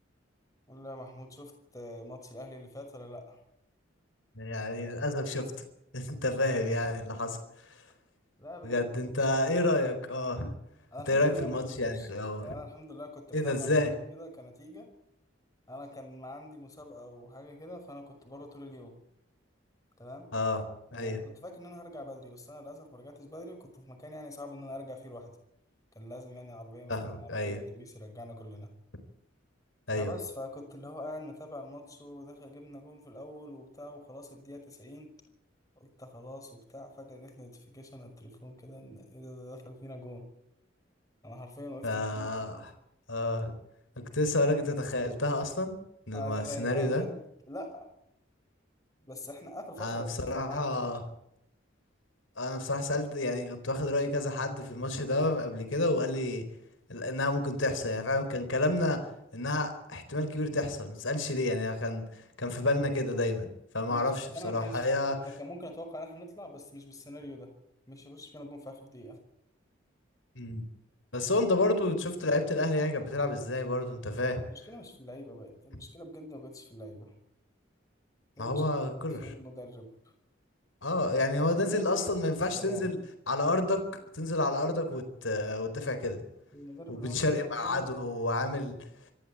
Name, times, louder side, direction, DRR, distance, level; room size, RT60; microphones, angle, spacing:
voice 1, 0.7-3.4 7.1-7.4 8.4-9.4 10.9-12.1 12.4-13.7 14.1-14.9 15.7-19.0 20.0-20.3 20.9-25.4 25.9-26.9 27.2-28.7 30.0-35.1 35.8-40.3 41.2-42.6 46.1-47.2 47.5-47.9 49.0-51.0 63.9-67.5 67.9-69.2 74.3-77.1 78.4-78.8 79.2-79.9 81.1-82.1 82.5-82.9 86.5-88.1, left 1 dB, 20° left, 4 dB, 5.8 m, -44 dB
voice 2, 4.3-5.5 5.9-7.4 8.6-10.5 11.1-12.4 13.3-13.9 20.3-20.6 20.9-21.2 26.9-27.6 29.9-30.1 41.8-42.6 43.1-43.5 44.1-45.7 46.1-47.0 49.8-51.0 52.4-56.4 56.9-59.0 59.3-63.5 63.7-65.2 70.3-70.6 71.1-74.4 78.4-79.3 80.8-83.0 83.3-83.8 84.1-86.2 86.9-88.8, left 2 dB, 85° left, 8 dB, 4.3 m, -30 dB
26.0 x 14.5 x 8.7 m, 0.80 s
head